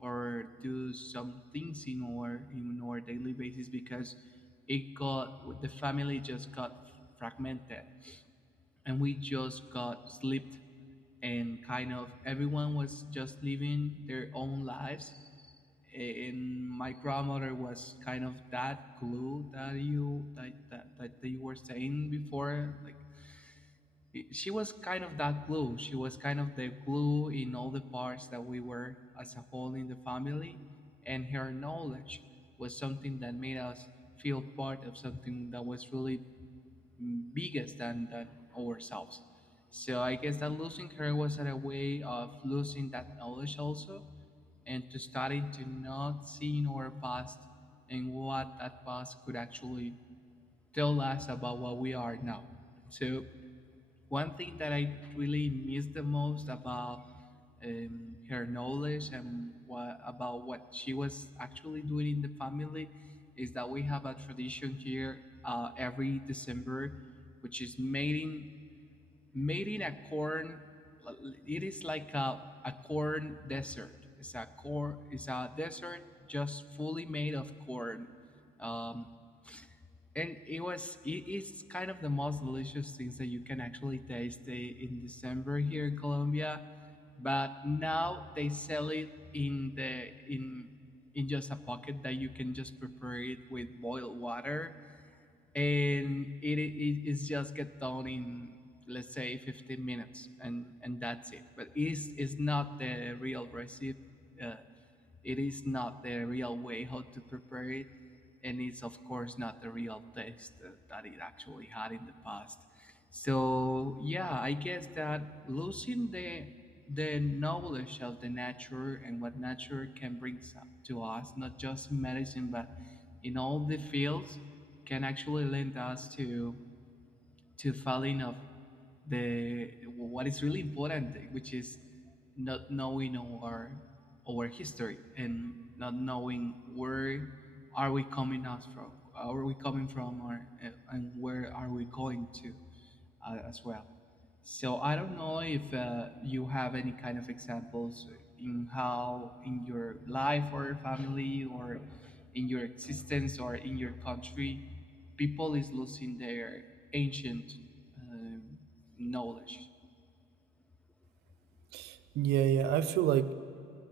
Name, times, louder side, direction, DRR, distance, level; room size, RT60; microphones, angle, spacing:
voice 1, 0.0-4.2 4.7-6.7 7.2-8.2 8.8-10.6 11.2-15.5 15.9-23.6 24.1-30.6 31.1-32.2 32.6-33.9 34.2-36.2 37.0-39.2 39.7-44.0 44.7-47.4 47.9-50.1 50.7-52.5 52.9-53.3 54.1-57.1 57.6-62.9 63.4-67.0 67.4-68.5 69.3-70.6 71.0-78.1 78.6-79.1 79.4-79.8 80.1-86.7 87.2-90.7 91.1-94.8 95.5-98.6 98.9-104.0 104.4-104.6 105.2-107.9 108.4-116.6 116.9-124.4 124.9-126.6 127.6-128.4 129.0-131.8 132.4-133.9 134.3-137.4 137.7-142.9 143.2-143.9 144.4-154.7 155.2-156.6 156.9-157.6 157.9-159.7, left 1 dB, 5° left, 13 dB, 0.4 m, -37 dB
voice 2, 161.7-163.3, right 10 dB, 80° right, 12 dB, 0.6 m, -28 dB
17.5 x 10.0 x 6.8 m, 2.2 s
cardioid pair, 110°, 17 cm